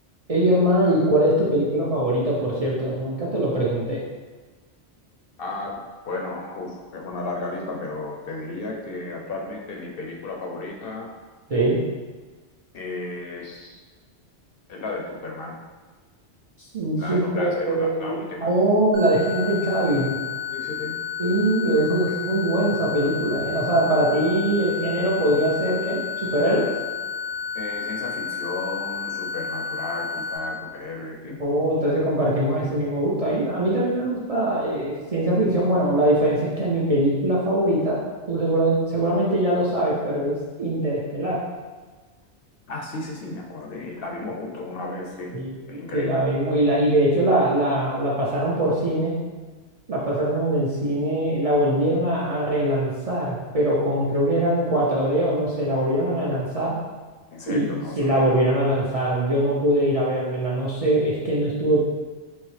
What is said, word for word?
Hey Emma, ¿y cuál es tu película favorita, por cierto? Nunca te lo pregunté. Ah, bueno, uf, es una larga lista, pero te diría que actualmente mi película favorita Sí. es, es la de Superman, Sí, la sí, del Hombre de Acero, la, la eh, última. oh, la de Henry Cavill. Sí, sí, sí. Sí, es, es muy buena esa película, ¿eh? O sea, para ti el género podría ser, ¿qué? ¿Superhéroes? Eh, ciencia ficción, supernatural, quizás, superhéroes, sí. Oh, entonces compartimos ese mismo gusto. A mí, a mí también me gusta eh, ciencia ficción. Bueno, la diferencia es que mi película favorita, tú segura- seguramente ya lo sabes, pero es Interestelar. Ah, sí, sí, sí, me acordé. La vimos juntos una vez, sí. Y, Es y la increíble. vimos, y, la, y de hecho la, la, la pasaron por cine. La pasaron en el cine, la volvieron a, a relanzar, pero con, creo que era en cuatro D o no sé, la volvieron a lanzar En serio, y, no y la sabía. volvieron a lanzar. Yo no pude ir a vérmela, no sé, es que no estuvo,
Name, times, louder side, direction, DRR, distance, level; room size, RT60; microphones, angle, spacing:
voice 1, 0.3-4.0 11.5-11.8 16.7-18.2 18.4-20.2 21.2-26.7 31.4-41.4 45.3-45.5 45.9-49.1 49.9-56.7 57.5-61.8, right 1 dB, 45° right, -6 dB, 0.5 m, -22 dB
voice 2, 5.4-5.8 6.1-11.1 12.7-13.8 14.7-15.6 17.0-18.5 20.5-21.0 21.7-22.2 27.5-31.4 42.7-45.3 45.7-46.2 57.3-58.4, left 2 dB, 60° left, 0 dB, 0.7 m, -33 dB
sound 1, 18.9-30.4, left 7 dB, 25° right, 1.0 m, -31 dB
3.6 x 3.0 x 3.1 m, 1.3 s
omnidirectional pair, 1.2 m